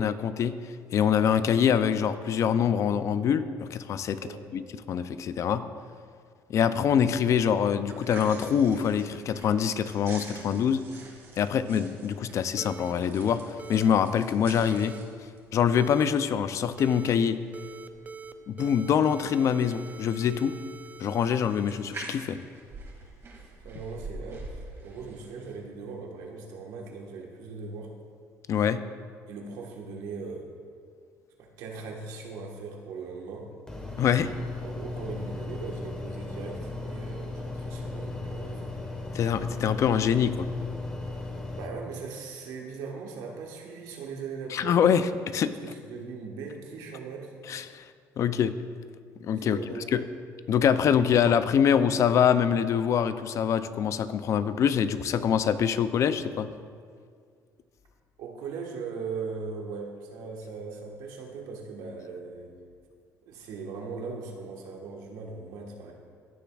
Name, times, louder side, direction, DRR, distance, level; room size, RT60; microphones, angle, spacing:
voice 1, 0.0-4.2 4.5-5.6 6.5-10.8 11.4-15.0 15.5-17.4 18.5-20.5 21.0-22.4 28.5-28.8 34.0-34.3 39.1-40.5 44.5-45.5 47.5-48.6 49.2-49.6 49.9-50.0 50.5-56.5, left 8 dB, 55° left, 12 dB, 0.4 m, -25 dB
sound 1, 7.7-25.6, right 3 dB, 45° right, 2.1 m, -47 dB
sound 2, 12.6-12.9 13.6-13.9 14.6-15.0 15.7-16.1 16.8-17.2 17.5-18.3 18.6-22.3, right 5 dB, 25° right, 0.4 m, -44 dB
voice 2, 23.3-27.9 29.3-30.5 31.4-33.5 34.6-38.7 41.5-44.8 45.6-47.3 49.3-49.9 58.2-62.6 63.3-65.9, right 4 dB, 85° right, 0 dB, 1.4 m, -39 dB
sound 3, 33.7-41.7, left 2 dB, 10° left, 1.2 m, -36 dB
15.5 x 6.9 x 2.4 m, 2.1 s
cardioid pair, 95°, 6 cm